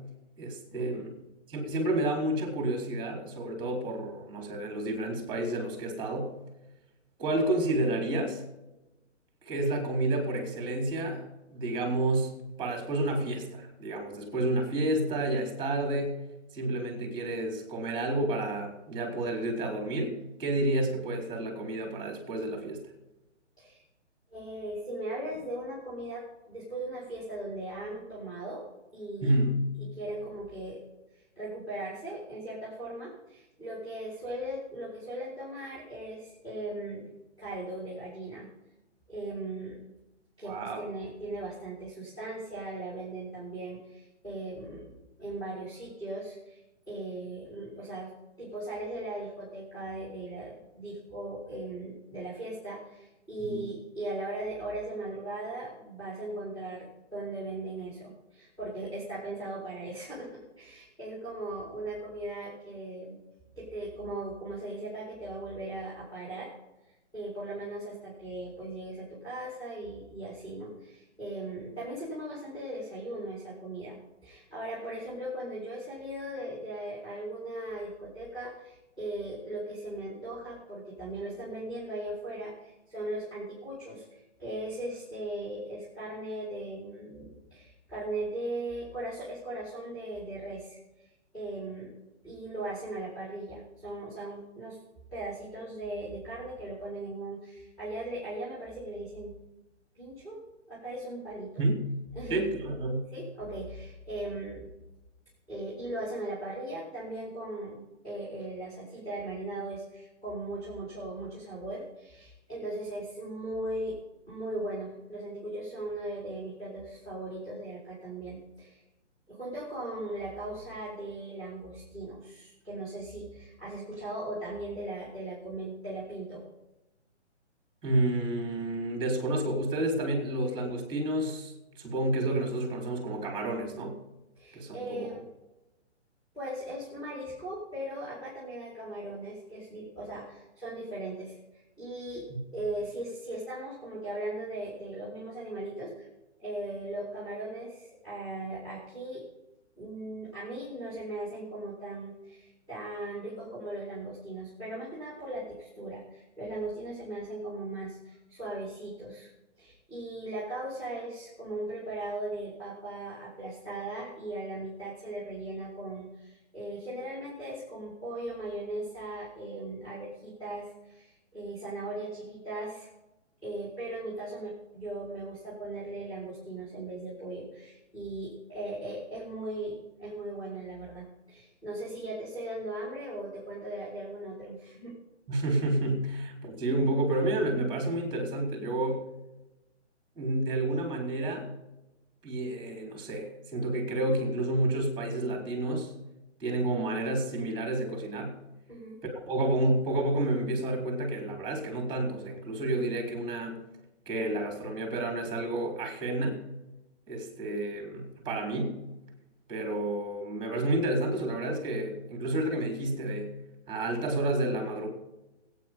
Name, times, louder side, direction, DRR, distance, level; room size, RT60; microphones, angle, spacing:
voice 1, 0.4-1.1 1.5-6.3 7.2-8.4 9.5-12.3 12.6-16.2 16.5-22.8 29.2-29.6 40.5-40.8 53.4-53.6 101.6-101.8 102.3-103.1 127.8-134.0 134.5-135.1 142.3-142.4 185.3-189.0 190.2-191.5 192.2-195.9 196.4-198.4 199.0-203.6 204.1-206.4 207.1-208.8 209.5-213.3 213.7-214.9, right 1 dB, 15° right, 2 dB, 3.9 m, -30 dB
voice 2, 24.3-28.6 28.9-29.3 29.8-30.8 31.4-37.1 37.4-38.5 39.1-39.8 40.4-44.9 45.2-46.6 46.9-48.1 48.4-63.2 63.6-66.5 67.1-74.0 74.2-90.8 91.3-92.0 92.2-94.8 95.1-99.3 99.9-101.6 102.1-102.4 103.1-104.6 105.5-113.9 114.3-118.8 119.3-126.4 134.4-135.2 136.3-142.3 142.5-146.1 146.4-149.2 149.8-159.3 159.6-172.9 173.4-184.9 198.7-199.0, right 1 dB, 10° left, -8 dB, 5.0 m, -38 dB
21.0 x 9.1 x 3.8 m, 0.99 s
hypercardioid pair, 140°, 36 cm